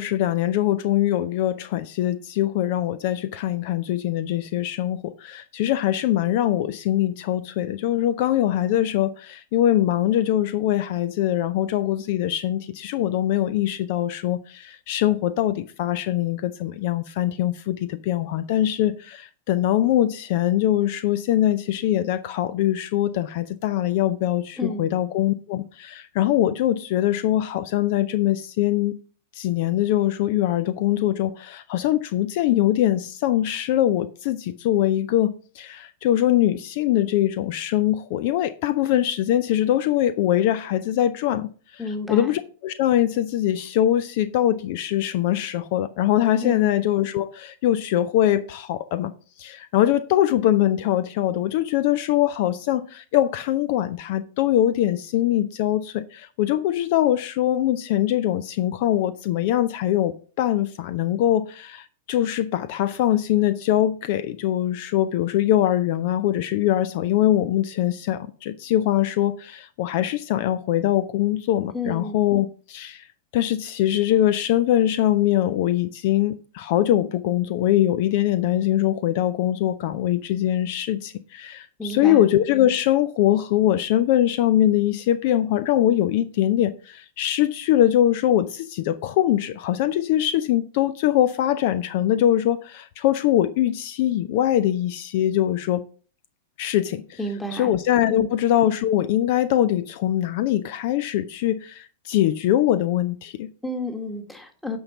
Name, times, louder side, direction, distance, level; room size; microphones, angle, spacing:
voice 1, 0.0-29.0 29.3-41.8 42.1-49.1 49.4-73.0 73.3-95.8 96.6-97.2 97.5-103.5, left 12 dB, 50° left, 0.5 m, -22 dB
voice 2, 41.8-42.3 46.4-46.7 71.7-72.2 81.8-82.3 97.2-97.7 98.1-98.3 103.6-104.8, left 1 dB, 5° left, 1.6 m, -30 dB
8.8 x 5.5 x 4.8 m
figure-of-eight pair, 100°, 0 cm